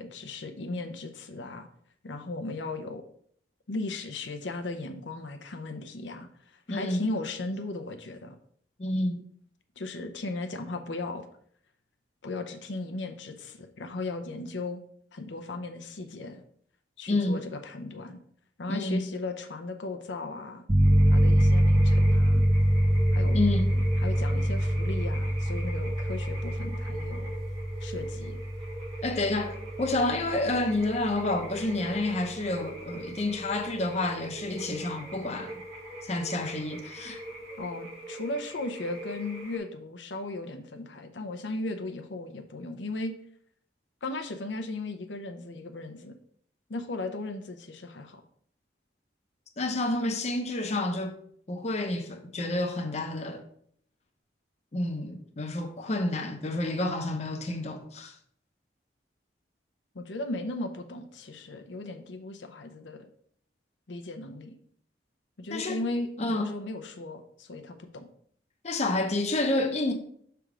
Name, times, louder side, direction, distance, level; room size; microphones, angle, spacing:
voice 1, 0.0-1.7 2.0-3.0 3.7-8.4 9.8-11.2 12.2-14.8 15.1-16.4 17.0-18.2 18.6-20.6 21.1-22.4 23.1-23.4 23.7-27.3 27.8-28.4 37.6-43.1 44.0-46.1 46.7-48.2 59.9-63.1 63.9-64.5 65.4-68.1 68.7-68.8, left 2 dB, 90° left, 0.7 m, -36 dB
voice 2, 6.7-7.0 8.8-9.2 17.1-17.4 18.7-19.1 23.3-23.8 29.0-35.6 36.0-37.2 49.6-51.2 51.5-53.4 54.7-58.1 65.5-65.8 66.2-66.5 68.6-69.9, left 2 dB, 40° left, 0.7 m, -29 dB
sound 1, 20.7-31.2, equal, 20° right, 0.7 m, -24 dB
sound 2, 20.8-39.6, right 1 dB, 35° right, 1.4 m, -42 dB
6.0 x 3.5 x 4.9 m
head